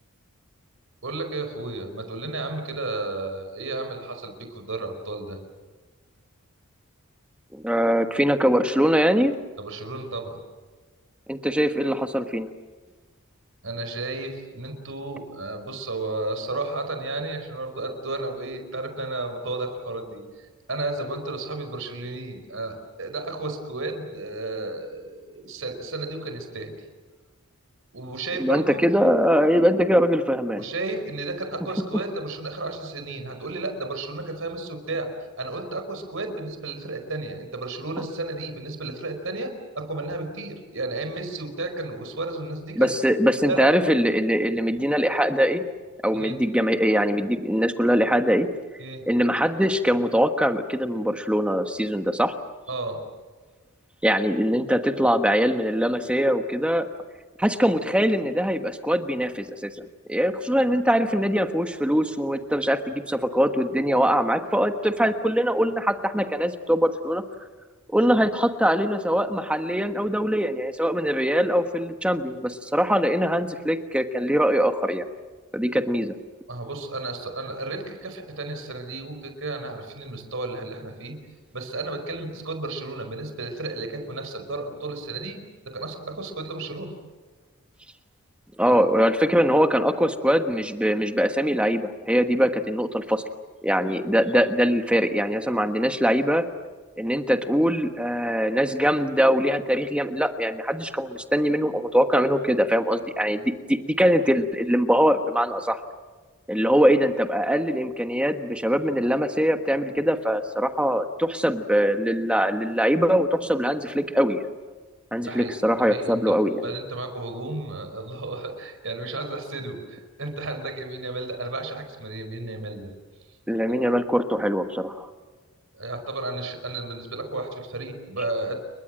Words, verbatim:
بقول لك ايه يا اخويا، ما تقول لنا يا عم كده. ايه يا عم اللي حصل بيكوا في دوري الابطال ده؟ آه، فينا كبرشلونة يعني. ده برشلونه طبعا. انت شايف ايه اللي حصل فينا؟ انا شايف ان انتوا آه، بص، هو صراحه يعني عشان برضه قد انا وايه، انت عارف ان انا متواضع في الحوارات دي. انا زي ما قلت لاصحابي البرشلونيين، آه، ده اقوى سكواد آه، الس- السنه دي وكان يستاهل. وشايف يبقى انت برضه كده يبقى انت كده راجل فهمان. وشايف ان ده كان اقوى سكواد لبرشلونه اخر عشر سنين. هتقول لي لا، ده برشلونه كان فيها ميسي وبتاع. انا قلت اقوى سكواد بالنسبه للفرق التانيه. انت برشلونه السنه دي بالنسبه للفرق التانيه اقوى منها بكتير، يعني ايام ميسي وبتاع كان وسواريز والناس دي كانت بس بس انت تلعب. عارف اللي اللي, اللي مدينا الايحاء ده ايه؟ او مدي ايه؟ الجماهير، يعني مدي الناس كلها الايحاء ده ايه؟ ايه؟ ان محدش كان متوقع كده من برشلونة السيزون ده، صح؟ اه. يعني ان انت تطلع بعيال من اللمسيه وكده. محدش كان متخيل ان ده هيبقى سكواد بينافس اساسا، يعني خصوصا ان انت عارف النادي ما فيهوش فلوس وانت مش عارف تجيب صفقات والدنيا واقعه معاك. فقلت- فكلنا قلنا، حتى احنا كناس بتوع برشلونه قلنا هيتحط علينا سواء محليا او دوليا، يعني سواء من الريال او في الشامبيونز. بس الصراحه لقينا هانز فليك كان ليه راي اخر يعني، فدي كانت ميزه. ما هو بص، انا است... انا الريال كده كده في حته تانيه السنه دي، وكده كده انا عارفين المستوى اللي, اللي احنا فيه. بس انا بتكلم سكواد برشلونه بالنسبه للفرق اللي كانت منافسه لدوري الابطال السنه دي، ده كان اصلا اقوى سكواد لبرشلونه. اه، الفكره ان هو كان اقوى سكواد، مش ب... مش باسامي لعيبه. هي دي بقى كانت النقطه الفاصله. يعني ده ده ده الفارق. يعني مثلا ما عندناش لعيبه ان انت تقول آه ناس جامده وليها تاريخ جامد، لا. يعني محدش كان مستني منهم او متوقع منهم كده، فاهم قصدي؟ يعني دي دي, دي كانت ال... الانبهار بمعنى اصح. اللي هو ايه ده، انت باقل الامكانيات بشباب من اللمسيه بتعمل كده. فالصراحه تحسب آه، للع- للعيبه، وتحسب لهانز فليك قوي يعني. هانز ده فليك حقيقي، ده الصراحه حقيقي يحسب له والله. قوي يعني. وبعدين انت معاك هجوم آه، الله يعني مش عايز احسده. انت عندك يمين يامال ده، انا بعشق حاجه اسمها يمين يامال ده. لامين يامال كورته حلوه بصراحه. يعتبر انا ش... انا بالنسبه لك واحد في الفريق بقى.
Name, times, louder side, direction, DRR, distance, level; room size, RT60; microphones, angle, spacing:
voice 1, 1.0-5.4 9.6-10.4 13.6-26.7 27.9-28.8 30.6-42.9 43.5-43.7 46.1-46.4 48.8-49.0 52.7-53.0 76.5-81.2 81.5-87.0 88.6-88.7 115.3-115.5 115.8-122.9 125.7-128.6, right 2 dB, 60° right, 7 dB, 4.8 m, -33 dB
voice 2, 7.5-9.3 11.3-12.5 28.4-30.6 42.8-45.6 46.0-48.5 49.1-52.3 54.0-56.9 57.4-67.2 67.9-75.0 75.5-76.1 88.6-93.2 93.6-96.4 97.0-103.4 103.7-105.8 106.5-114.4 115.1-116.6 123.5-125.1, equal, 5° right, 7 dB, 1.3 m, -22 dB
30.0 x 23.0 x 7.6 m, 1.4 s
head